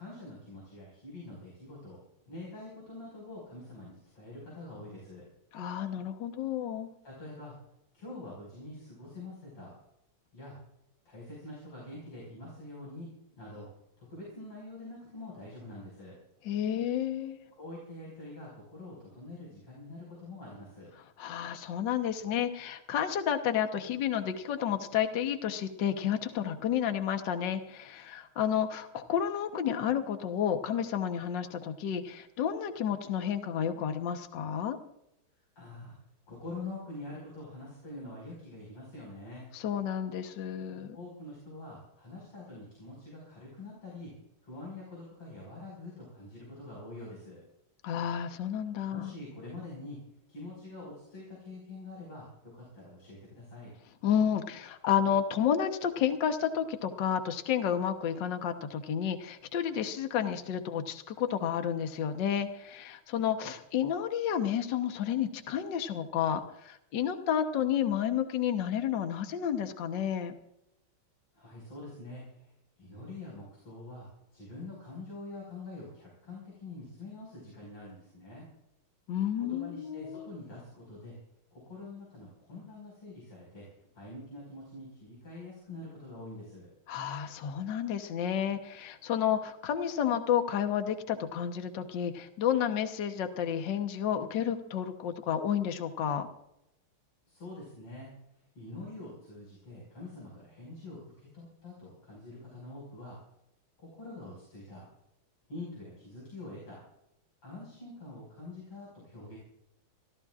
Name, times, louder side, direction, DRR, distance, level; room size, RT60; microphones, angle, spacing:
voice 1, 0.0-2.0 2.3-5.3 7.0-7.5 7.9-9.7 10.3-10.6 11.1-13.7 14.0-16.1 17.6-20.9 35.6-35.9 36.3-39.5 40.9-44.1 44.4-47.4 48.9-50.0 50.3-52.3 52.5-53.7 71.3-72.5 72.8-78.5 79.4-81.1 81.5-83.7 83.9-86.7 97.3-98.1 98.6-103.2 103.8-104.8 105.5-106.8 107.4-109.4, left 2 dB, 90° left, -5 dB, 6.4 m, -45 dB
voice 2, 5.5-6.9 16.4-17.4 21.2-34.8 39.5-41.0 47.8-49.1 54.0-70.3 79.1-80.3 86.9-96.3, left 9 dB, 60° left, 8 dB, 1.7 m, -31 dB
26.5 x 15.0 x 2.5 m, 0.82 s
omnidirectional pair, 2.4 m